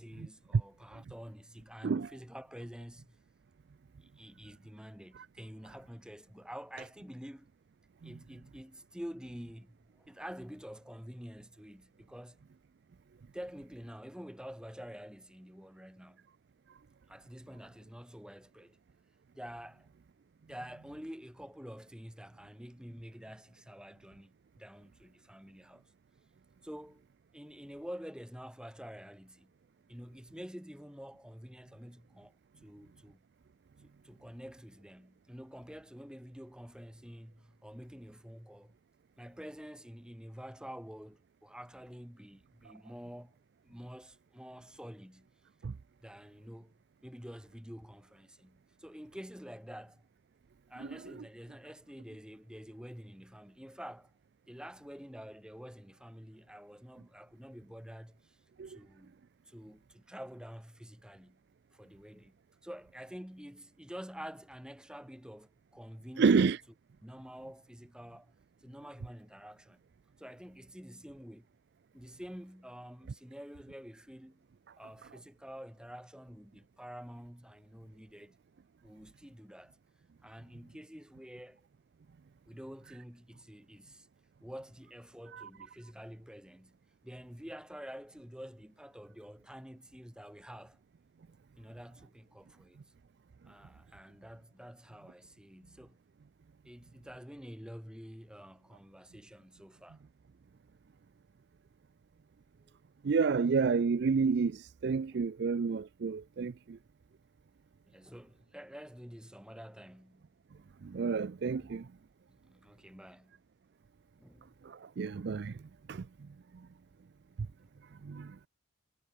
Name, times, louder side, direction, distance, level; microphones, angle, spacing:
voice 1, 0.0-3.2 4.0-7.5 8.0-12.4 13.3-16.2 17.1-18.8 19.3-19.9 20.5-25.9 26.6-27.0 27.3-29.5 29.9-32.3 32.6-33.2 33.8-38.7 39.2-43.4 43.6-45.3 46.0-46.7 47.0-50.0 50.7-54.1 54.5-58.4 58.6-59.2 59.4-61.4 61.7-62.3 62.6-66.5 67.0-68.3 68.6-69.8 70.2-71.5 71.9-74.4 74.8-78.3 78.8-79.8 80.2-81.7 82.5-84.1 84.4-86.8 87.0-90.8 91.6-92.8 93.4-96.0 96.6-100.0 102.6-102.8 105.1-105.3 107.9-110.3 111.5-111.9 112.5-113.4 114.2-114.5, equal, 5° right, 3.4 m, -48 dB
voice 2, 50.8-51.2 58.6-58.7 66.2-66.6 85.3-85.5 103.0-104.5 104.8-106.5 110.9-111.8 115.0-115.5 115.9-116.0 118.1-118.3, right 5 dB, 55° right, 0.4 m, -29 dB
head